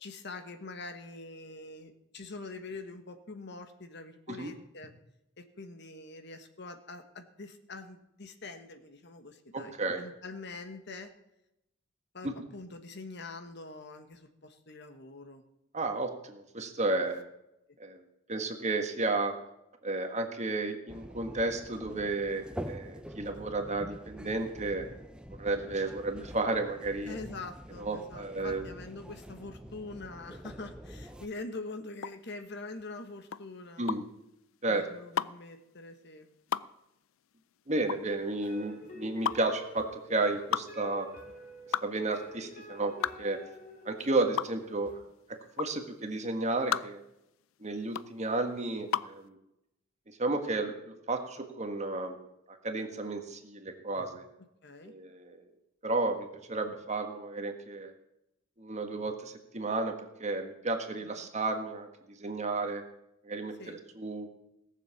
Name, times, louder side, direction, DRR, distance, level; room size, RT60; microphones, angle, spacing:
voice 1, 0.0-4.9 5.4-11.1 12.1-15.4 27.1-33.8 34.7-36.3 39.0-39.1 54.6-54.9 61.2-61.3 63.6-63.8, left 3 dB, 55° left, 8 dB, 1.3 m, -44 dB
voice 2, 9.5-10.0 12.2-12.3 15.7-17.2 17.8-18.0 18.3-19.3 19.8-24.9 25.4-27.2 27.8-28.6 33.8-34.1 34.6-34.8 37.7-41.1 41.8-42.9 43.2-43.4 43.8-44.9 45.6-47.0 47.6-49.4 50.2-52.2 52.5-54.2 54.8-55.4 55.8-57.9 58.6-59.9 60.2-62.8 63.2-64.3, right 2 dB, 35° right, 5 dB, 1.5 m, -32 dB
sound 1, 20.9-31.3, equal, 5° right, 0.6 m, -46 dB
sound 2, 32.0-49.2, left 8 dB, 80° left, 0.4 m, -36 dB
sound 3, 38.4-45.0, left 1 dB, 40° left, 3.0 m, -49 dB
18.0 x 7.3 x 7.2 m, 0.86 s
head